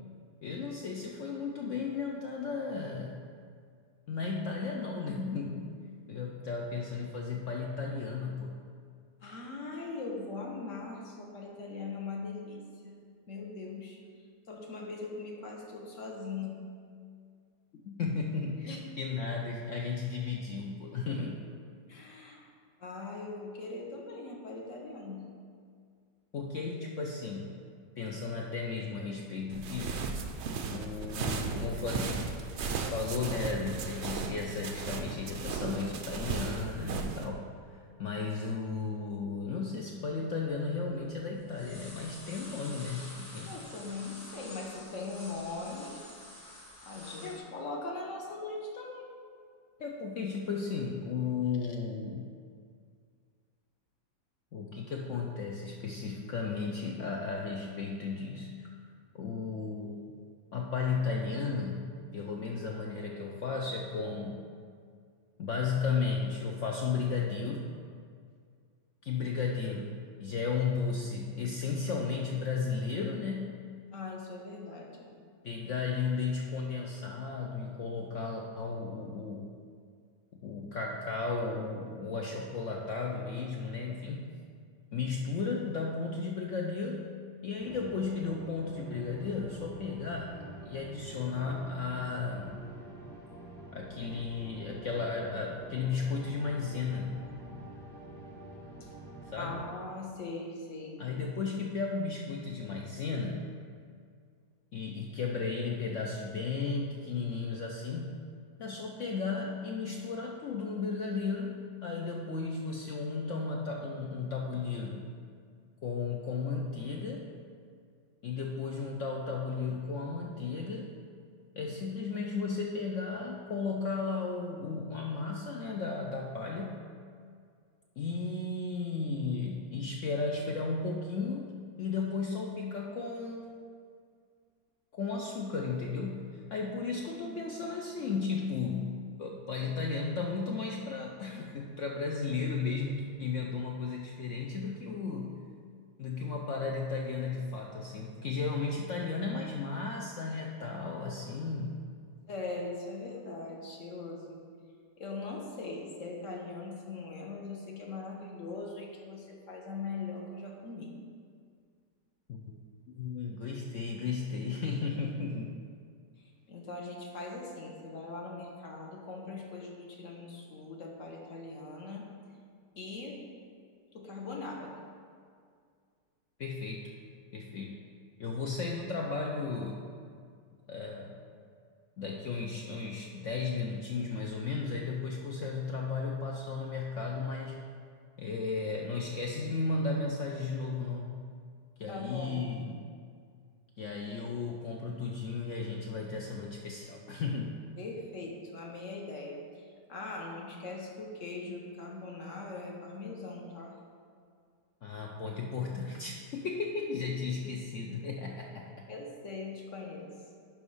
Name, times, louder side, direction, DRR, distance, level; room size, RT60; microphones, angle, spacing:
voice 1, 0.4-3.2 4.1-5.7 6.1-8.6 17.7-21.4 26.3-27.5 28.0-30.1 30.7-32.3 32.6-43.5 47.2-47.4 49.8-52.4 54.5-58.7 59.1-60.0 60.5-64.4 65.4-67.7 69.0-73.6 75.4-79.5 80.3-84.3 84.9-87.1 87.4-90.4 90.7-92.7 93.7-97.3 99.2-99.6 101.0-103.5 104.7-108.2 108.6-115.2 115.8-117.3 118.2-120.9 121.6-126.9 128.0-133.5 134.9-145.4 146.0-151.9 162.3-162.6 162.9-165.5 176.4-176.9 177.3-177.8 178.2-179.9 180.7-181.2 182.0-187.6 188.2-191.3 191.8-192.9 193.8-197.6 204.8-208.9, left 4 dB, 70° left, 0 dB, 0.7 m, -34 dB
voice 2, 9.2-12.9 13.3-14.0 14.5-16.6 18.7-18.8 21.9-22.5 22.8-25.3 43.5-46.0 46.8-49.1 51.6-51.7 73.9-75.2 98.8-98.9 99.4-101.0 137.2-137.5 152.3-154.4 155.0-160.9 166.5-172.1 172.8-173.2 173.9-174.8 191.9-192.5 197.8-203.8 208.9-210.1, left 3 dB, 50° left, 0 dB, 1.2 m, -41 dB
sound 1, 29.5-37.3, right 5 dB, 75° right, 0.6 m, -36 dB
sound 2, 40.9-41.1 41.4-47.4, left 1 dB, 25° left, 1.4 m, -49 dB
sound 3, 87.6-99.7, right 2 dB, ahead, 0.8 m, -47 dB
10.5 x 3.6 x 5.4 m, 2.1 s
omnidirectional pair, 1.9 m